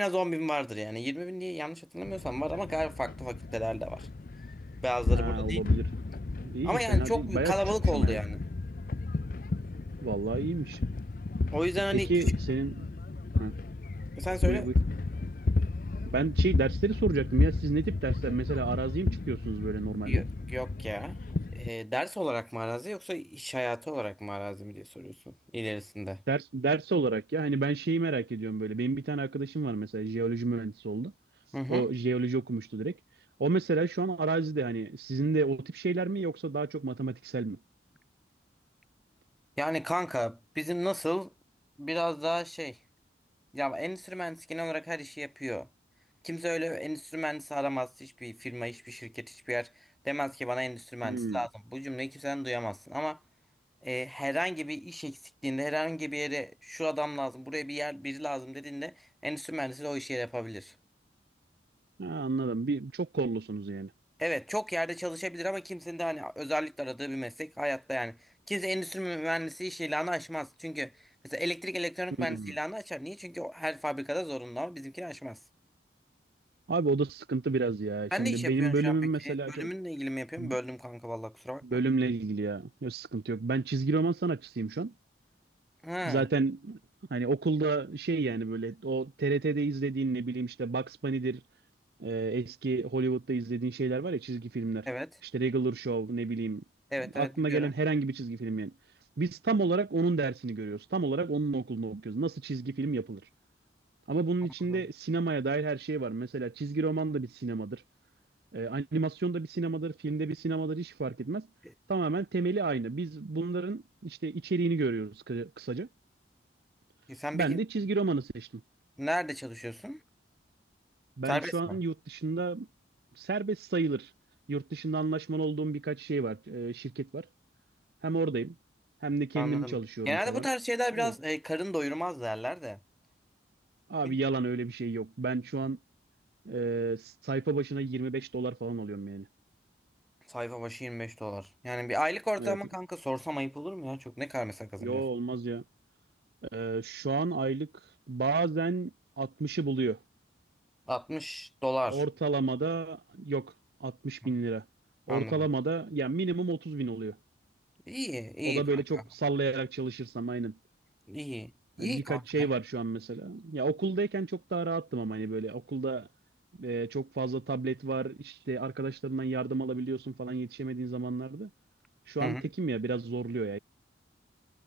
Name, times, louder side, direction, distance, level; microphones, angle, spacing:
voice 1, 0.0-4.1 4.8-5.6 6.6-8.4 11.5-12.1 14.2-14.7 20.1-21.2 21.5-26.2 31.5-31.9 39.6-41.3 41.8-42.8 43.5-45.7 46.2-49.7 50.0-53.2 53.8-60.7 64.2-68.2 68.5-70.9 71.2-75.4 78.1-79.0 79.2-81.6 85.8-86.3 94.9-95.1 96.9-97.7 104.7-104.8 117.1-117.6 119.0-120.0 121.2-121.7 129.4-129.8 130.1-132.8 134.0-134.2 140.3-145.0 150.9-152.0 155.1-155.4 157.9-158.6 161.1-161.5 161.8-162.5 172.2-172.4, equal, ahead, 4.0 m, -34 dB
sound 1, 2.0-21.7, left 3 dB, 50° left, 0.5 m, -32 dB
voice 2, 5.1-5.9 6.4-8.2 10.0-10.8 11.9-12.9 13.4-13.5 14.5-14.7 16.1-20.2 26.3-31.1 31.7-33.0 33.4-37.6 51.0-51.4 62.0-63.9 72.2-72.5 76.7-79.7 80.4-80.6 81.6-84.9 86.0-86.8 87.1-91.4 92.0-94.9 95.2-96.6 97.1-98.7 99.2-103.2 104.1-107.8 108.5-111.5 111.9-115.9 117.3-118.5 121.2-122.7 123.2-124.1 124.5-127.3 128.0-128.5 129.0-130.5 131.0-131.1 133.9-135.8 136.5-139.3 142.4-142.6 144.8-145.6 146.5-147.7 148.1-148.9 149.2-150.0 151.9-153.5 153.8-154.6 155.1-157.2 158.4-160.5 161.8-166.1 166.6-171.5 172.1-173.6, right 3 dB, 55° right, 0.5 m, -31 dB
head